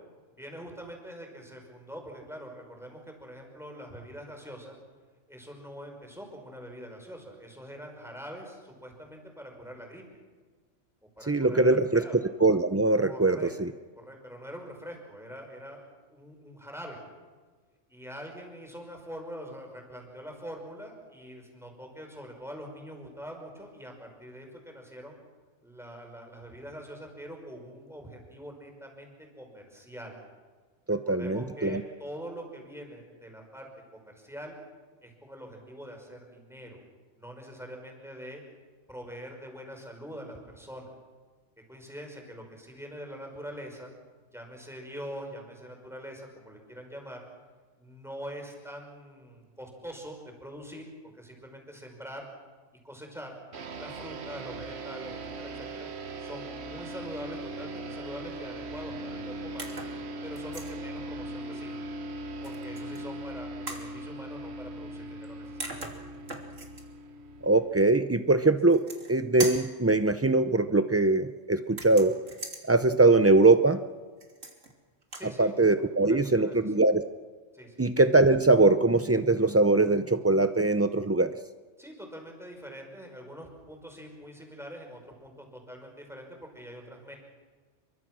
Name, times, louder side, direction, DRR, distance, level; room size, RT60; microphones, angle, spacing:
voice 1, 0.4-4.8 5.3-10.0 11.2-12.2 13.1-13.5 14.0-15.8 16.1-17.0 17.9-25.2 25.6-30.1 31.1-34.6 35.0-36.8 37.2-38.4 38.9-40.9 41.7-43.9 44.3-47.2 47.8-50.9 51.1-52.3 52.8-53.4 53.8-55.9 56.2-59.8 60.2-61.8 62.4-65.9 75.2-76.7 77.5-77.7 81.8-87.2, equal, ahead, 2 dB, 5.6 m, -44 dB
voice 2, 11.3-12.0 12.4-13.7 30.9-31.8 67.4-72.2 72.6-73.8 75.4-77.0 77.8-81.3, right 2 dB, 20° right, 9 dB, 0.4 m, -22 dB
sound 1, 53.5-68.3, right 1 dB, 60° right, 1.4 m, -39 dB
sound 2, 59.6-60.0 60.3-60.7 62.4-63.0 63.7-63.9 65.2-65.3 65.6-66.8 68.6-69.1 69.4-69.7 71.7-72.6 74.2-74.7 75.0-75.3, right 2 dB, 85° right, 3.3 m, -39 dB
29.5 x 23.5 x 6.2 m, 1.5 s
omnidirectional pair, 1.3 m